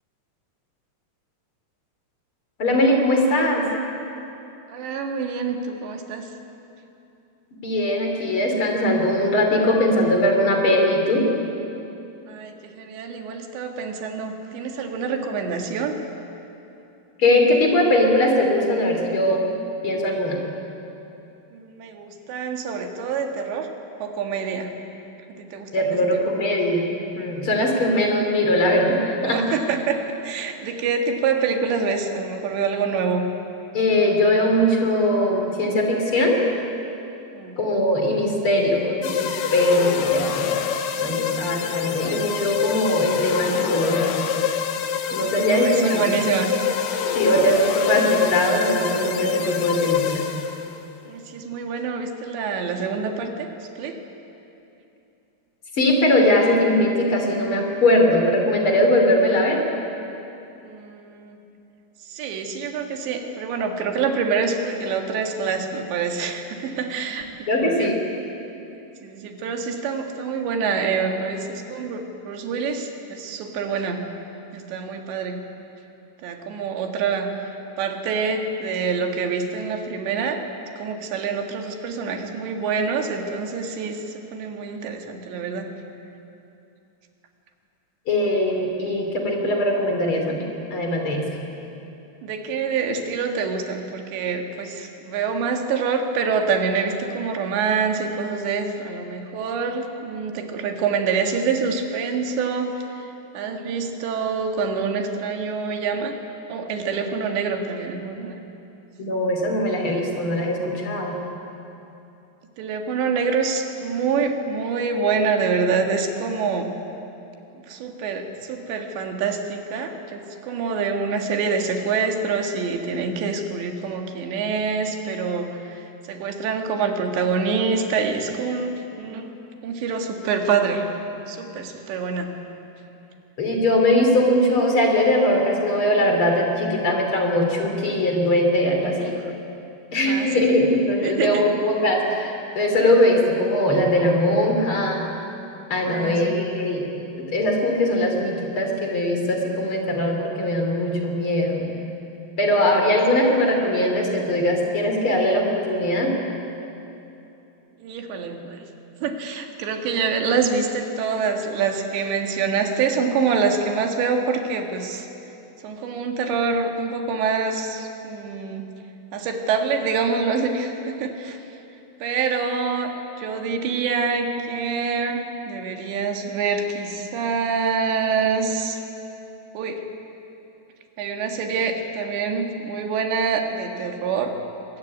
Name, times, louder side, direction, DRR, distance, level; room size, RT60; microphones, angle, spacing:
voice 1, 2.6-3.6 7.6-11.3 17.2-19.5 19.8-20.4 25.7-29.4 33.7-36.4 37.6-40.5 41.0-44.3 45.1-46.1 47.1-50.2 55.7-59.6 67.5-68.0 88.1-91.2 109.0-111.2 133.4-139.1 139.9-145.1 145.7-146.9 147.2-151.7 152.4-156.1, left 1 dB, 30° left, 2 dB, 3.6 m, -20 dB
voice 2, 4.7-6.3 12.3-16.0 21.5-23.7 24.0-24.7 25.3-26.0 29.2-33.3 37.3-37.6 41.0-41.6 45.5-46.6 51.1-53.5 53.8-54.0 60.6-61.4 62.1-68.0 69.0-74.1 74.5-75.4 76.2-77.5 77.8-80.4 80.8-85.7 92.2-103.0 103.3-106.2 106.5-108.4 112.6-116.7 117.5-129.3 129.6-130.9 131.3-132.4 139.0-139.2 140.1-140.7 141.0-141.4 145.9-146.4 157.8-158.6 159.0-165.1 165.6-168.7 169.1-171.4 172.0-172.9 173.2-178.8 179.5-179.9 181.0-184.4, right 5 dB, 85° right, 4 dB, 4.1 m, -26 dB
sound 1, 39.0-50.8, left 8 dB, 65° left, 2.4 m, -26 dB
23.5 x 21.0 x 9.5 m, 2.9 s
omnidirectional pair, 5.0 m